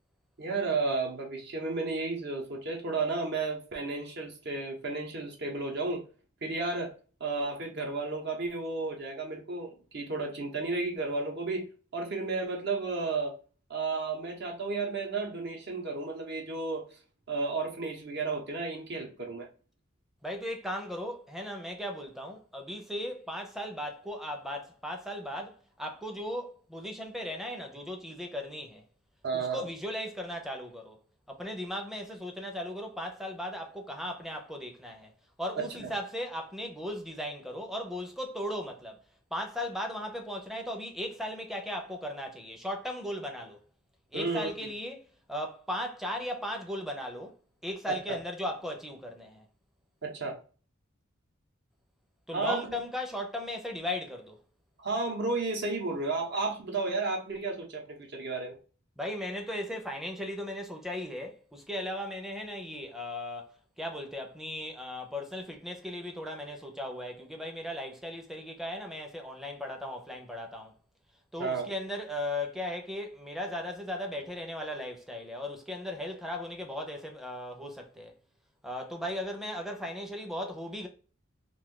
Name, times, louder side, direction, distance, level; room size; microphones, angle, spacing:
voice 1, 0.4-6.1 6.4-6.9 7.2-11.7 11.9-13.3 13.7-16.9 17.3-19.5 29.2-29.6 35.6-35.9 44.1-44.5 47.9-48.2 50.0-50.4 52.3-52.8 54.8-58.6 71.4-71.7, right 3 dB, 60° right, 0.8 m, -33 dB
voice 2, 20.2-28.8 29.3-31.0 31.3-35.1 35.4-39.0 39.3-43.6 44.1-47.4 47.6-49.4 52.3-54.4 59.0-70.7 71.3-78.1 78.6-80.9, left 1 dB, ahead, 0.5 m, -37 dB
2.6 x 2.4 x 3.6 m
head